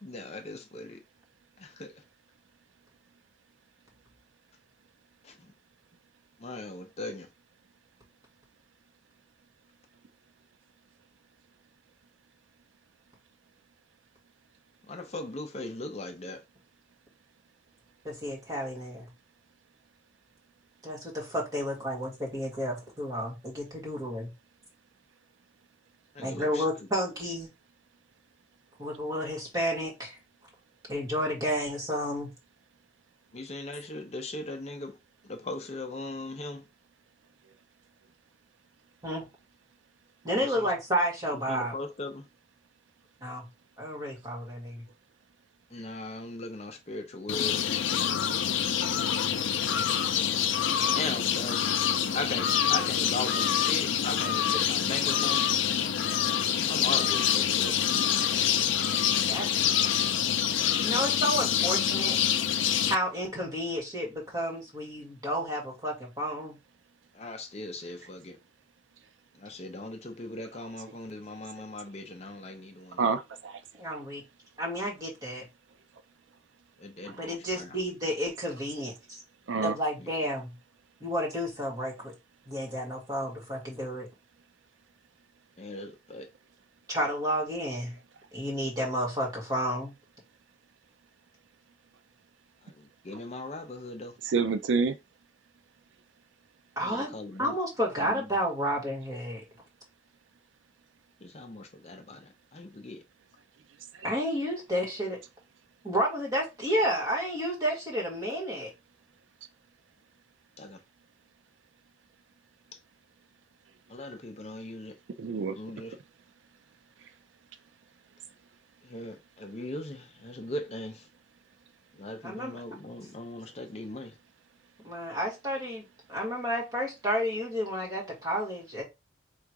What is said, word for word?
No, it is funny. Maya, Otaño. Why the fuck Blueface look like that? Cause he Italian. That's what the fuck they look like once they be in jail for too long. They get to doodling. They grow a little funky, look a little Hispanic, enjoy the gang or something. You seen that shit? The shit that nigga, the poster of um him? Hmm? Then they look like Sideshow Bob. No, I don't really follow that nigga. Nah, I'm looking on Spiritual World. Damn, son. I can't, I can't log in shit. I can't even get my bank account. I'm always fucking You know, it's so unfortunate how inconvenient shit becomes when you don't have a fucking phone. I still say fuck it. I said the only two people that call my phone is my mom and my bitch, and I don't like neither one. Huh? I'm weak. I mean, I get that. It, it, but it just be the inconvenience. Uh, of like, damn, you want to do something right quick. You ain't got no phone to fucking do it. Yeah, but try to log in. You need that motherfucking phone. Give me my Robinhood though. seventeen. Oh, I almost forgot about Robinhood. Yes, I almost forgot about it. I ain't forget. I ain't used that shit. Robinhood, that's, yeah, I ain't used that shit in a minute. Okay. A lot of people don't use it. Mm-hmm. Yeah, if you use it, that's a good thing. A lot of people don't, don't, don't want to stack their money. Man, I started, I remember I first started using it when I got to college.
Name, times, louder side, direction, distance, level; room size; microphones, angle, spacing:
voice 1, 0.0-1.0 1.6-1.9 5.2-5.4 6.4-7.3 14.9-16.4 26.1-26.6 33.3-35.0 35.3-36.6 40.3-40.7 41.5-42.2 45.7-47.6 50.9-51.6 52.1-55.6 56.7-57.8 67.1-68.4 69.4-73.1 76.8-77.7 80.0-80.1 85.6-86.3 92.8-94.1 96.8-97.5 98.0-98.2 101.2-103.0 110.6-110.8 113.9-114.9 115.6-116.0 118.8-121.0 122.0-124.1, left 2 dB, 35° left, 0.5 m, -39 dB
voice 2, 18.0-19.1 20.8-24.3 26.2-27.5 28.8-30.2 30.9-32.3 39.0-39.3 40.2-41.7 43.2-43.5 43.8-44.8 50.5-51.0 59.3-59.8 60.8-62.2 62.9-66.6 73.8-74.2 74.6-75.5 77.0-79.2 79.6-80.5 81.0-82.1 82.5-84.1 86.9-88.0 88.3-89.9 96.8-99.4 104.0-105.2 105.8-108.7 122.2-122.6 124.8-128.8, equal, 20° right, 1.7 m, -31 dB
sound 1, 47.3-62.9, left 9 dB, 85° left, 0.4 m, -26 dB
voice 3, 73.0-73.6 73.9-74.0 77.2-77.3 79.5-79.8 94.2-94.9 115.2-115.6, right 4 dB, 85° right, 0.4 m, -28 dB
3.7 x 2.4 x 4.6 m
head